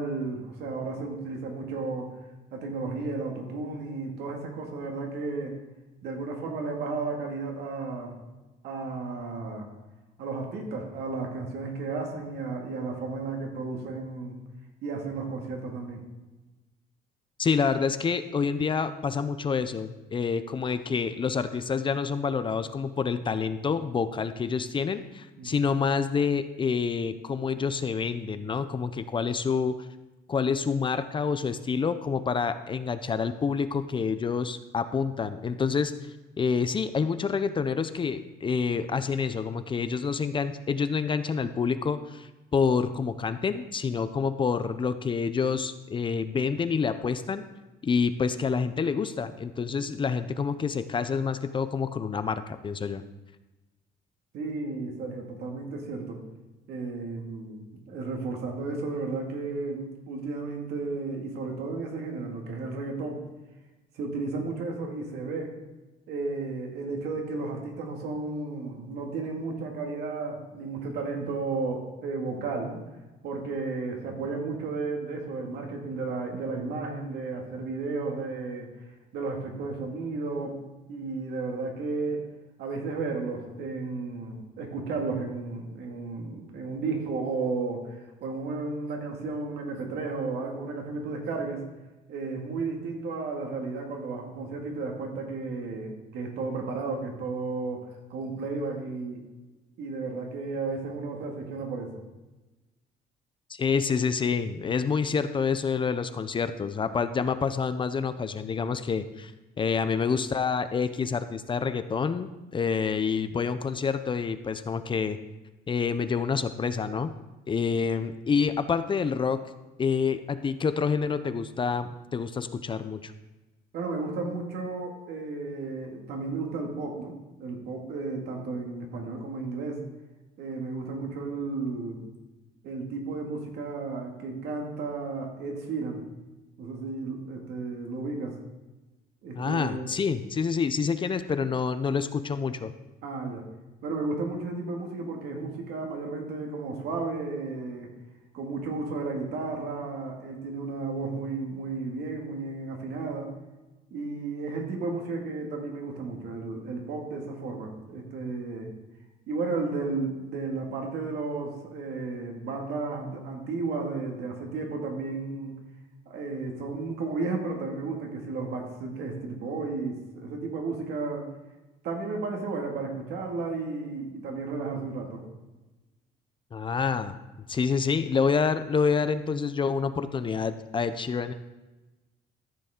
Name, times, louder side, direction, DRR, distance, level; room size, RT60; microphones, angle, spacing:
voice 1, 0.0-2.1 2.5-5.6 6.0-8.1 8.6-9.7 10.2-14.4 14.8-16.0 25.4-25.6 54.3-56.2 56.7-63.2 63.9-65.5 66.1-72.8 73.2-78.7 79.1-80.6 80.9-82.2 82.6-91.6 92.1-97.8 98.1-99.2 99.8-102.0 123.7-129.8 130.4-132.0 132.6-136.0 136.6-138.4 139.2-139.9 143.0-143.4 143.8-147.9 148.3-153.3 153.9-158.7 159.3-165.5 166.1-171.3 171.8-175.2, right 3 dB, 75° right, 1 dB, 2.2 m, -33 dB
voice 2, 17.4-29.9 30.3-35.9 36.4-47.4 47.8-53.0 103.5-109.3 109.6-115.2 115.7-117.1 117.5-119.4 119.8-123.1 139.3-142.7 176.5-177.2 177.5-181.3, left 5 dB, 30° left, 11 dB, 0.5 m, -28 dB
13.5 x 6.7 x 3.7 m, 1.1 s
cardioid pair, 110°, 17 cm